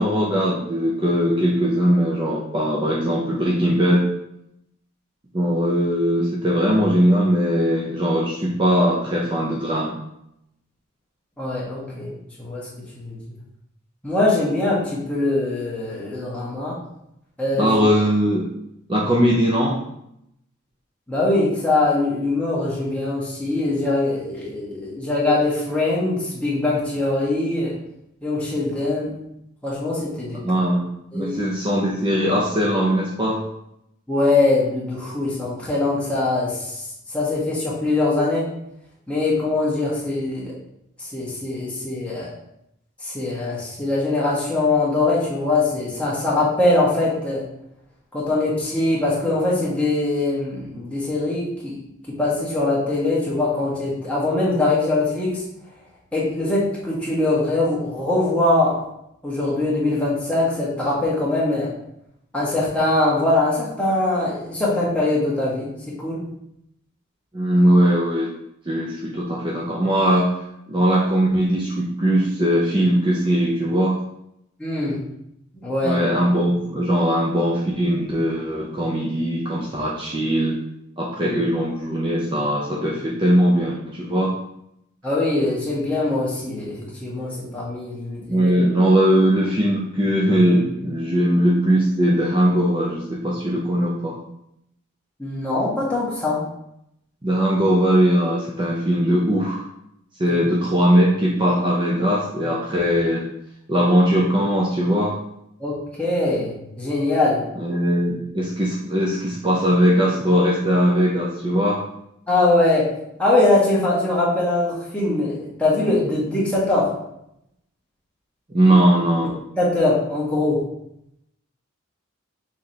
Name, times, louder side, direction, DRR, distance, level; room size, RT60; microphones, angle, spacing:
voice 1, 0.0-4.0 5.3-9.9 17.6-18.5 18.9-19.8 30.4-30.8 31.1-33.4 67.3-68.3 68.7-70.3 70.7-74.0 75.8-80.6 81.0-84.3 88.3-94.2 97.2-99.6 100.2-103.2 103.7-105.1 107.6-111.8 118.5-119.3, equal, 25° right, -4 dB, 0.5 m, -20 dB
voice 2, 11.4-12.1 12.4-12.6 12.9-13.2 14.0-16.8 17.4-17.8 21.1-27.7 28.2-29.1 29.6-30.4 31.1-31.4 34.1-36.8 37.1-38.4 39.1-40.5 41.1-42.3 43.0-47.4 48.1-51.8 52.2-55.4 56.1-58.8 59.2-61.7 62.3-65.7 66.0-66.2 74.6-75.0 75.6-76.0 85.0-86.8 87.0-88.5 95.2-96.4 100.3-100.4 105.6-107.4 112.3-112.9 113.2-116.9 119.6-120.6, left 2 dB, 5° left, -7 dB, 1.3 m, -22 dB
5.9 x 3.2 x 2.8 m, 0.79 s
head